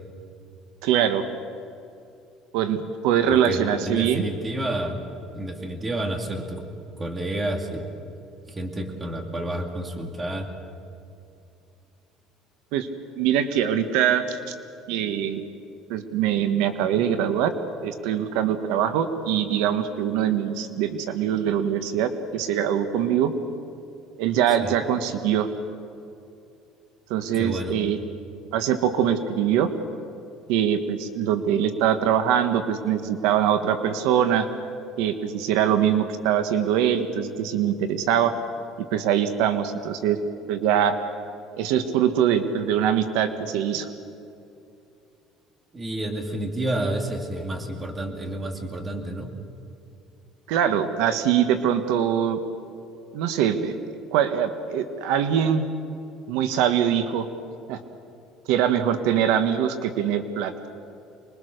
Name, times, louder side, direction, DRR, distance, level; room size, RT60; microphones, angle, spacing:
voice 1, 0.8-1.2 2.5-4.2 12.7-12.9 13.2-14.6 14.9-15.4 15.9-17.5 17.8-23.3 24.2-25.5 27.1-28.0 28.5-29.7 30.5-34.5 35.0-38.3 38.9-40.2 40.5-41.0 41.6-43.9 50.5-52.4 53.1-53.8 54.1-55.6 56.3-57.3 57.7-57.8 58.5-60.5, right 9 dB, 85° right, 9 dB, 1.3 m, -23 dB
voice 2, 3.3-5.0 5.3-6.6 7.0-7.9 8.5-10.5 24.6-24.8 27.3-27.8 45.7-49.3, right 1 dB, 20° right, 4 dB, 2.4 m, -30 dB
25.5 x 21.5 x 6.6 m, 2.6 s
cardioid pair, 145°, 0 cm